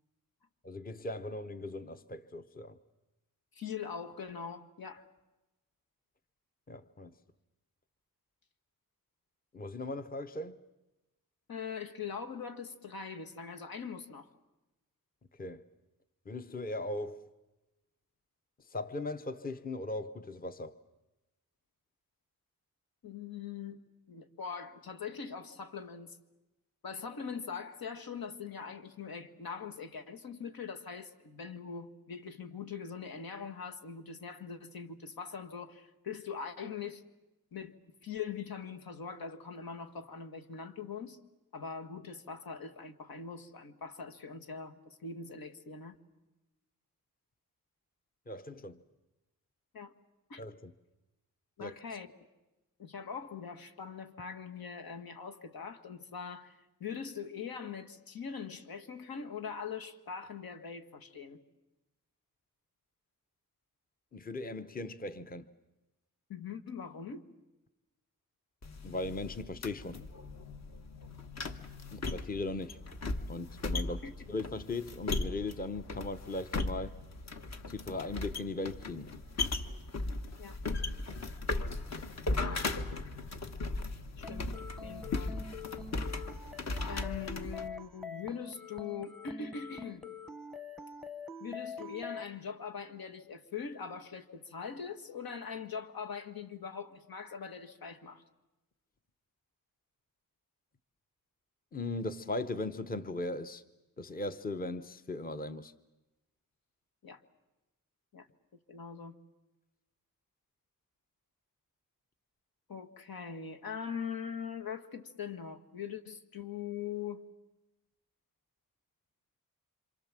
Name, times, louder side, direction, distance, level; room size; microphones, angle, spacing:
voice 1, 0.6-2.8 6.7-7.1 9.5-10.6 15.3-15.6 16.3-17.2 18.7-20.8 48.3-48.8 50.4-50.7 51.6-51.8 64.1-65.5 68.8-70.0 71.9-72.8 73.3-74.0 74.3-76.9 77.7-79.2 101.7-103.6 104.0-105.7, left 2 dB, 25° left, 0.8 m, -38 dB
voice 2, 3.5-5.0 11.5-14.3 23.0-23.8 24.1-26.2 26.8-37.0 37.5-37.8 38.0-41.2 41.5-46.0 49.7-49.9 50.3-50.4 51.6-52.1 52.8-61.4 66.3-67.3 74.0-74.1 80.4-80.6 84.2-84.5 84.8-85.4 86.9-90.1 91.4-98.2 107.0-107.2 108.1-108.3 108.7-109.2 112.7-117.2, left 6 dB, 80° left, 1.7 m, -42 dB
sound 1, 68.6-87.7, left 2 dB, 50° left, 1.3 m, -37 dB
sound 2, 84.2-92.2, left 4 dB, ahead, 1.0 m, -45 dB
27.5 x 26.5 x 7.4 m
wide cardioid pair, 160°, 35 cm